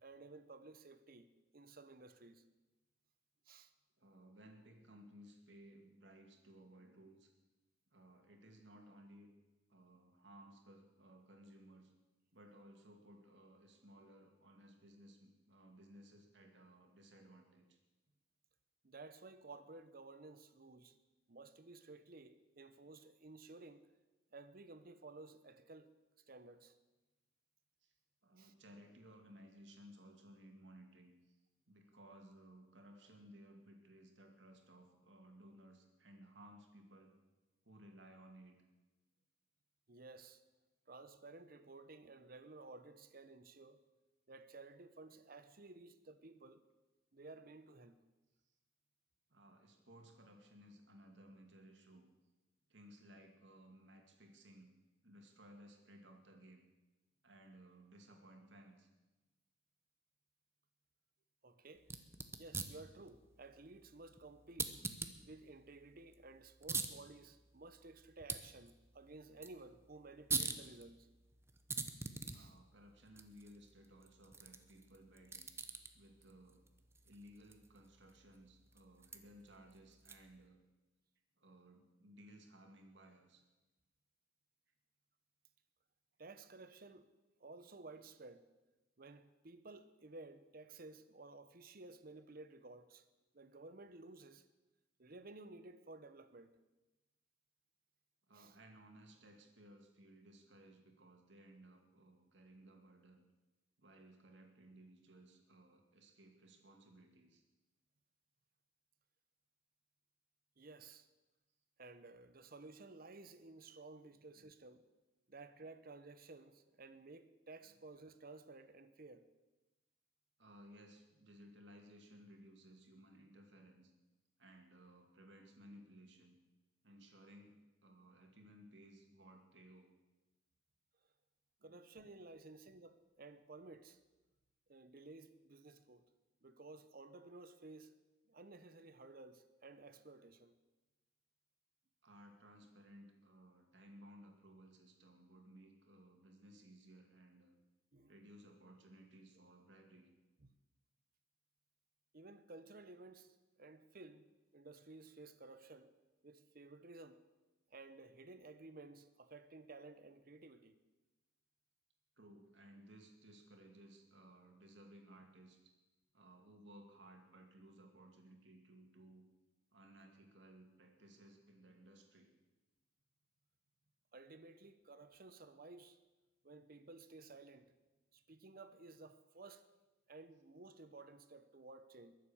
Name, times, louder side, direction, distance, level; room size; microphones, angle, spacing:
voice 1, 0.0-2.4 3.5-3.7 18.8-21.0 21.3-23.8 24.3-25.9 26.2-26.8 28.4-28.5 39.9-40.4 40.9-43.8 44.3-46.6 47.1-48.0 61.4-61.9 62.4-64.8 65.2-71.1 72.3-72.5 86.2-87.1 87.4-88.5 89.0-93.1 93.3-94.5 95.0-96.6 98.3-98.6 110.6-111.1 111.8-114.9 115.3-119.3 131.6-134.0 134.7-136.1 136.4-137.9 138.3-140.5 147.9-148.1 150.4-150.5 152.1-154.3 154.5-155.9 156.2-157.2 157.7-160.8 174.1-176.0 176.4-177.7 178.1-179.6 180.1-182.2, right 3 dB, 50° right, 0.9 m, -55 dB
voice 2, 4.0-7.3 7.9-9.3 9.7-11.9 12.3-17.8 27.8-27.9 28.2-31.4 31.7-37.2 37.6-38.6 49.3-52.1 52.7-54.7 55.0-56.6 57.2-58.9 72.3-75.5 75.9-76.7 77.0-80.6 81.4-83.4 98.3-103.2 103.8-107.4 114.4-114.5 120.4-123.9 124.4-126.4 126.8-129.9 131.6-131.7 132.1-132.2 142.0-147.6 148.1-150.1 162.2-165.7 166.1-169.3 169.7-172.4, right 1 dB, 70° right, 2.4 m, -60 dB
sound 1, 61.8-80.5, right 4 dB, 15° right, 0.9 m, -47 dB
22.0 x 7.7 x 7.2 m
head